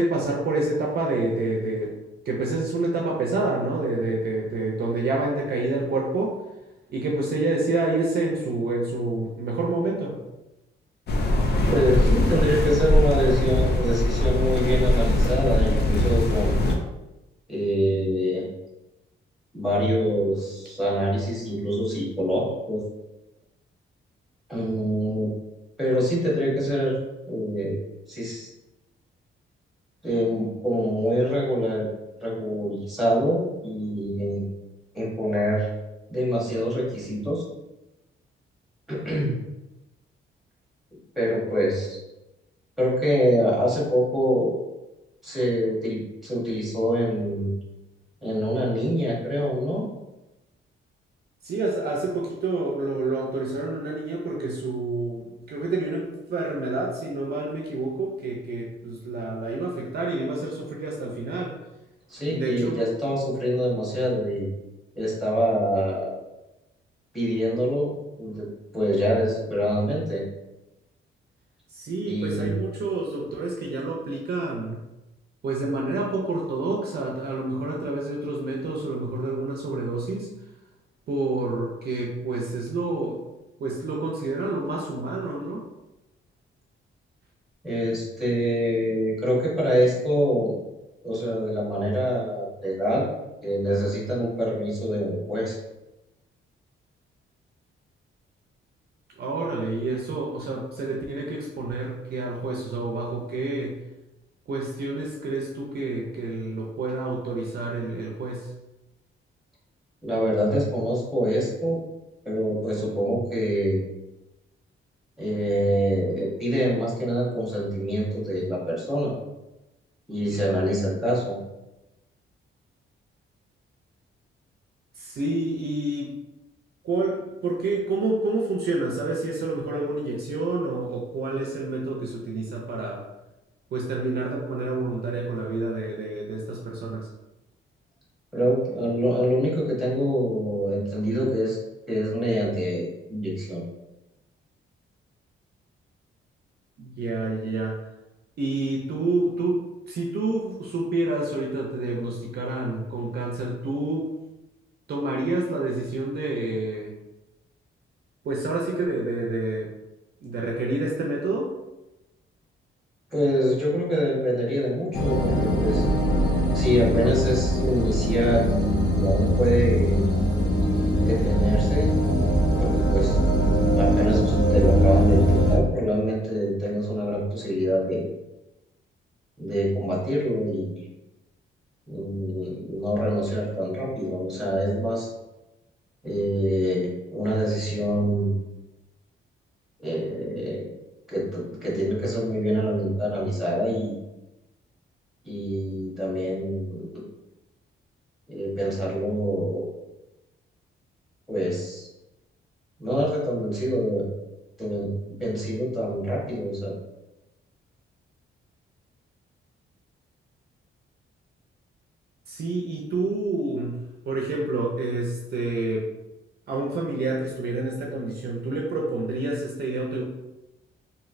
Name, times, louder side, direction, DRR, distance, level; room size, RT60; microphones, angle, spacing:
voice 1, 0.0-1.9 2.3-6.4 6.9-10.2 51.4-61.6 62.3-62.8 71.7-74.8 75.4-80.3 81.1-83.2 83.6-85.6 99.2-103.8 104.5-108.5 125.0-126.1 126.8-133.0 133.7-137.1 146.8-147.8 148.4-149.6 149.9-154.1 154.9-156.9 158.2-159.7 160.2-161.5 212.3-215.9 216.5-220.0, right 2 dB, 50° right, -1 dB, 0.5 m, -28 dB
sound 1, 11.1-16.8, left 1 dB, 50° left, 0.5 m, -21 dB
voice 2, 11.7-16.5 17.5-18.4 19.5-22.8 24.5-25.3 25.8-27.0 27.3-27.8 28.1-28.5 30.0-31.9 32.2-34.4 34.9-35.7 36.1-37.4 38.9-39.3 41.2-42.0 42.8-44.6 45.2-47.5 48.2-49.8 62.1-64.5 64.9-66.2 67.1-67.9 68.2-68.5 68.7-70.2 72.0-72.5 87.6-90.5 91.0-93.1 93.4-95.6 110.0-111.8 112.2-113.8 115.2-119.2 120.1-121.4 138.3-141.6 141.9-143.6 163.1-165.8 166.5-170.0 171.0-171.9 172.6-173.2 173.8-178.1 179.4-180.7 181.9-185.1 186.0-188.3 189.8-190.6 191.1-194.0 195.2-197.0 198.3-199.7 201.3-201.9 202.8-204.1 204.6-206.7, equal, ahead, -6 dB, 1.0 m, -25 dB
sound 2, 164.9-175.6, equal, 70° left, 0.8 m, -21 dB
3.0 x 2.6 x 2.5 m, 0.98 s
wide cardioid pair, 150°, 21 cm